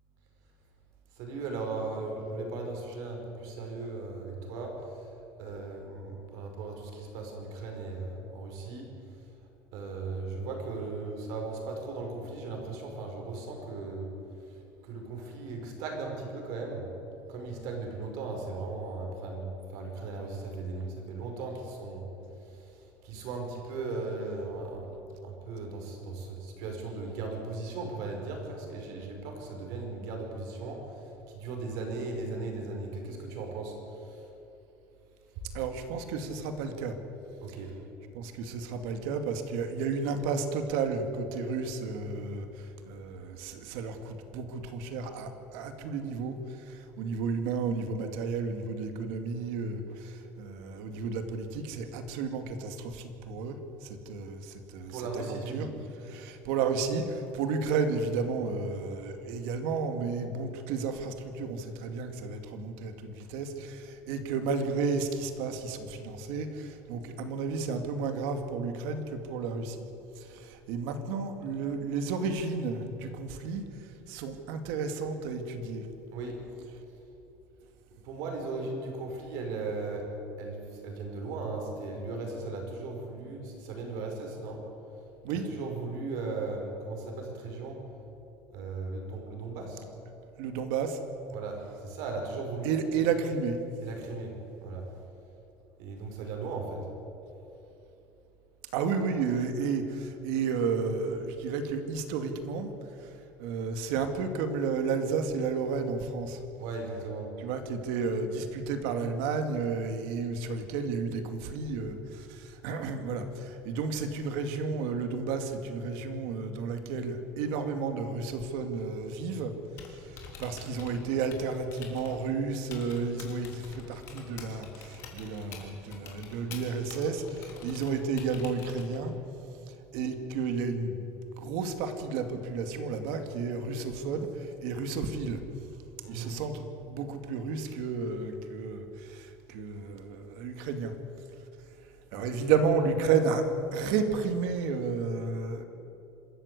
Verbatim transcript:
Salut, alors euh, je voulais parler d'un sujet un peu plus sérieux euh, avec toi euh, par rapport à tout ce qui se passe en Ukraine et euh, en Russie. Euh, je vois que ça avance pas trop dans le conflit, j'ai l'impression, enfin je ressens que, que le conflit stagne un petit peu quand même, comme il stagne depuis longtemps, hein, c'est vraiment un problème. Enfin l'Ukraine et la Russie, ça fait, des, ça fait longtemps qu'ils sont, qu'ils sont un petit peu, euh, un, un peu dans, ce- dans cette situation de guerre de position, on pourrait dire, parce que j'ai j'ai peur que ça devienne une guerre de position qui dure des années et des années et des années. Qu'est-ce que tu en penses? Alors, je pense que ce ne sera pas le cas. Ok. Je pense que ce ne sera pas le cas parce qu'il y a il y a une impasse totale côté russe. euh, euh, c- ça leur coûte beaucoup trop cher à, à tous les niveaux, au niveau humain, au niveau matériel, au niveau de l'économie, euh, euh, au niveau de la politique. C'est absolument catastrophique pour eux, cette, euh, cette, euh, Pour la cette Russie, tu aventure. dis? Pour la Russie, pour l'Ukraine évidemment euh, également, mais bon, toutes les infrastructures, on sait très bien que ça va être remonté à toute vitesse et que malgré ce qui se passe, ils sont financés. Donc à mon avis, c'est un peu moins grave pour l'Ukraine que pour la Russie. Et maintenant, le- les origines du conflit sont intéressantes à étudier. Oui. Pour moi, les origines du conflit, elles, euh, elles, elles viennent de loin, hein. C'était l'U R S S, elle a toujours voulu. Ça vient de l'U R S S, non? Elle a Oui, toujours voulu. Euh, comment ça s'appelle cette région? Euh, le, Don- le Donbass. le Donbass Voilà, c'est ça, elle a toujours voulu. et, et la Crimée. Et la Crimée. Voilà. Et donc ça vient de loin en Ah oui, oui, euh, et, et, euh, je dirais que historiquement, euh, c'est un peu comme le- l'Alsace et la Lorraine en France. fait. Ouais, exactement. Tu vois, qui étaient euh, disputés par l'Allemagne euh, et sur lesquels il y a eu des conflits. euh, voilà. Et donc c'est une région, euh, le Donbass, c'est une région euh, dans laquelle énormément de russophones euh, vivent, parce qu'ils ont été alternativement russes, euh, ils ont été fait partie de la, de la, de la- de l'U R S S, et ils ont été également ukrainiens, et qu'il y a une grosse partie de la population là-bas qui est russophone et russophile. Ils se sentent beaucoup plus russes que, que, que euh, ukrainiens. Alors évidemment, l'Ukraine a réprimé euh,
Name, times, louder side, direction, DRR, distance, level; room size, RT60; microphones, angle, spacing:
voice 1, 1.2-5.1 5.4-8.9 9.7-14.1 14.8-16.9 17.3-22.0 22.4-24.9 25.2-34.2 37.4-37.7 54.9-55.7 76.1-76.4 78.0-80.1 80.4-84.6 85.3-87.8 88.5-89.8 91.3-92.7 93.8-94.3 94.6-94.9 95.8-96.9 103.9-104.0 106.6-107.3 136.0-136.4, right 3 dB, 65° right, 2 dB, 5.2 m, -37 dB
voice 2, 35.5-37.0 38.1-55.7 56.0-69.8 70.2-75.9 85.2-85.4 90.4-91.0 92.6-93.6 98.7-102.7 103.0-103.1 103.4-106.4 107.4-119.5 119.8-129.1 129.7-131.1 131.4-135.4 136.1-140.9 142.1-145.6, right 5 dB, 85° right, 7 dB, 2.3 m, -32 dB
Typing, 119.6-129.2, left 5 dB, 45° left, 3.2 m, -48 dB
26.5 x 13.5 x 8.3 m, 2.9 s
cardioid pair, 175°, 6 cm